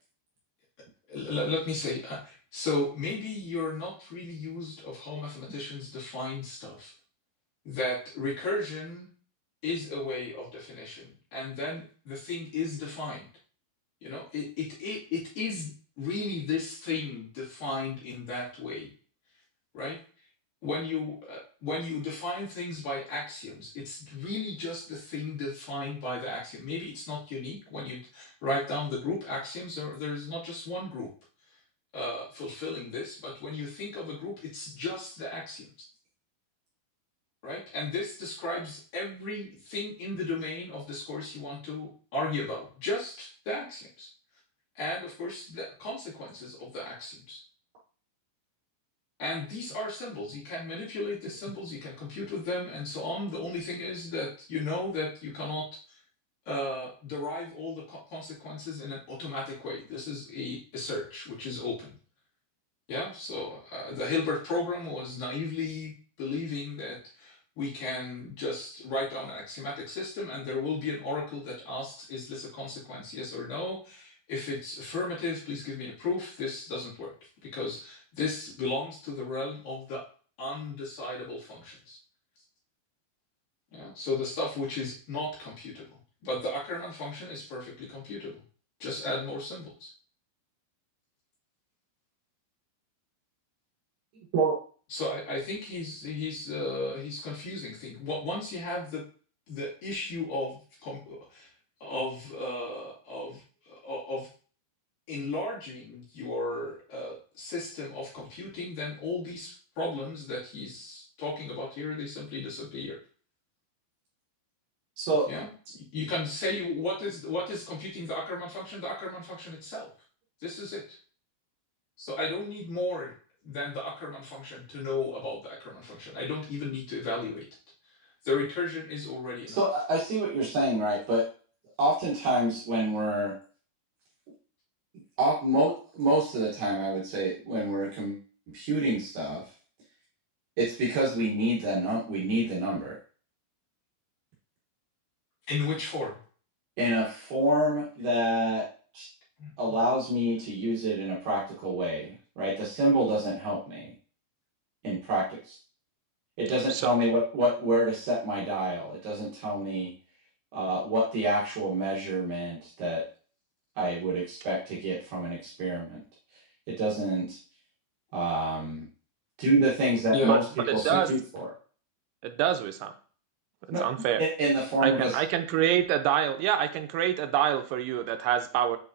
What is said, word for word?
L- let me say, uh, so maybe you're not really used of how mathematicians define stuff. That recursion is a way of definition, and then the thing is defined. You know, it, it, it, it is really this thing defined in that way, right? When you uh, when you define things by axioms, it's really just the thing defined by the axiom. Maybe it's not unique. When you write down the group axioms, there, there's not just one group uh, fulfilling this, but when you think of a group, it's just the axioms, right? And this describes everything in the domain of discourse you want to argue about, just the axioms. And of course, the consequences of the axioms. And these are symbols. You can manipulate the symbols, you can compute with them, and so on. The only thing is that you know that you cannot uh, derive all the co consequences in an automatic way. This is a, a search which is open. Yeah, so uh, the Hilbert program was naively believing that we can just write down an axiomatic system and there will be an oracle that asks, is this a consequence, yes or no? If it's affirmative, please give me a proof. This doesn't work because this belongs to the realm of the undecidable functions. Yeah, so the stuff which is not computable. But the Ackermann function is perfectly computable. Just add more symbols. Well, so I, I think he's he's uh, he's confusing things. Once you have the the issue of of uh, of of enlarging your uh, system of computing, then all these problems that he's talking about here, they simply disappear. So yeah, you can say what is what is computing the Ackermann function? The Ackermann function itself. This is it. So I don't need more than the Ackermann function to know about the Ackermann function. I don't even need to evaluate it. The recursion is already enough. So I see what you're saying, right? But oftentimes when we're most of the time, I would say, when we're computing stuff, it's because we need the num we need the number. In which form? In a form that allows me to use it in a practical way, right? The symbol doesn't help me in practice. It doesn't tell me what, what where to set my dial. It doesn't tell me uh, what the actual measurement that I would expect to get from an experiment. It doesn't um, do the things that yeah, most people substitute for. It does, Wissam. It's no, unfair. In, in the form I can, of... I can create a dial. Yeah, I can create a dial for you that has power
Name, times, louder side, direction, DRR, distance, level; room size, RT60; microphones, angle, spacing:
voice 1, 1.1-6.9 7.7-9.1 9.6-13.3 14.0-15.7 16.0-18.9 19.7-20.0 20.6-31.1 31.9-35.7 37.4-44.1 44.8-47.4 49.2-56.0 56.5-61.9 62.9-65.9 66.2-80.0 80.4-82.0 83.7-88.4 88.8-89.9 94.9-99.0 99.5-101.5 101.8-104.3 105.1-113.0 115.3-115.5 115.9-119.9 120.4-121.0 122.0-123.1 123.4-127.5 128.2-129.6 145.5-146.2 149.4-149.8 170.1-170.4 170.7-171.0, left 2 dB, 55° left, -6 dB, 3.7 m, -35 dB
voice 2, 115.0-115.3 129.5-131.2 131.8-133.3 135.2-138.2 138.5-139.5 140.6-143.0 146.8-148.7 148.9-149.1 149.6-153.9 154.8-155.6 156.4-159.9 160.5-163.0 163.8-166.0 166.7-167.4 168.1-168.9 169.4-170.4 170.7-171.5 173.7-173.9 174.2-175.2, right 1 dB, 70° right, -5 dB, 2.9 m, -27 dB
voice 3, 172.2-172.9 173.8-174.2 174.8-178.8, right 11 dB, 85° right, 8 dB, 3.0 m, -26 dB
7.9 x 4.8 x 2.6 m, 0.40 s
omnidirectional pair, 5.3 m